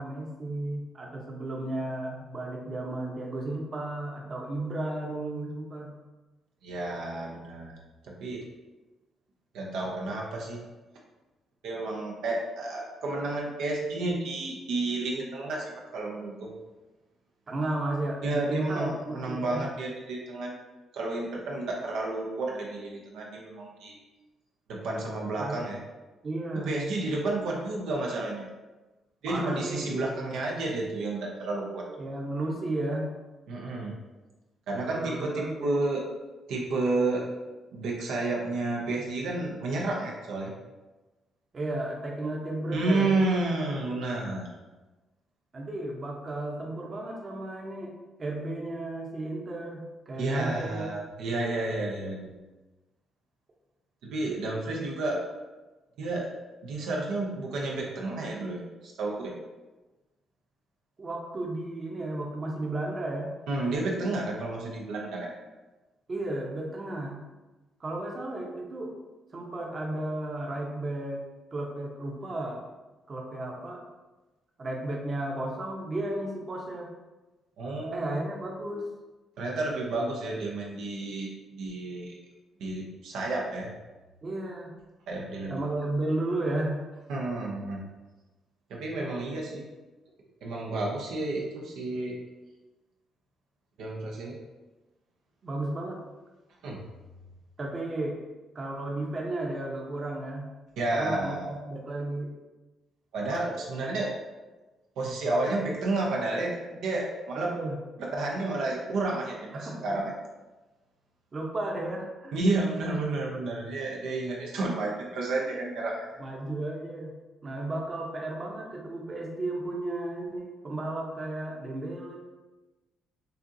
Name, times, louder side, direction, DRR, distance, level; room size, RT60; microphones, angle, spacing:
voice 1, 0.0-5.9 17.5-19.6 25.4-25.7 26.2-26.7 29.3-30.1 32.0-33.1 34.8-35.9 41.5-43.2 45.5-47.9 48.2-50.9 61.0-63.3 66.1-67.2 67.8-68.9 69.3-71.2 71.5-72.7 73.1-73.8 74.6-76.9 77.9-78.9 84.2-84.7 85.5-86.8 95.4-96.0 97.6-98.2 98.5-100.5 100.9-102.3 103.8-104.0 107.3-107.8 109.5-110.0 111.3-112.4 116.2-117.2 117.4-122.2, right 2 dB, 40° right, -1 dB, 0.9 m, -33 dB
voice 2, 6.6-7.8 8.2-8.5 9.5-10.6 11.6-16.5 18.2-20.5 20.9-23.9 24.7-25.8 26.6-28.5 29.2-31.8 33.5-34.0 34.7-36.0 36.5-37.2 37.7-40.5 42.7-44.5 50.2-52.4 54.0-55.2 56.0-56.3 56.6-59.3 63.5-65.3 77.6-78.1 79.4-82.2 82.6-83.7 85.1-85.6 87.1-87.8 88.7-89.6 90.4-92.2 93.8-94.4 96.6-96.8 100.8-101.5 103.1-104.1 105.0-107.5 108.0-110.1 112.3-116.1, right 2 dB, 85° right, -2 dB, 0.8 m, -31 dB
6.6 x 2.5 x 2.7 m, 1.1 s
cardioid pair, 90°, 0 cm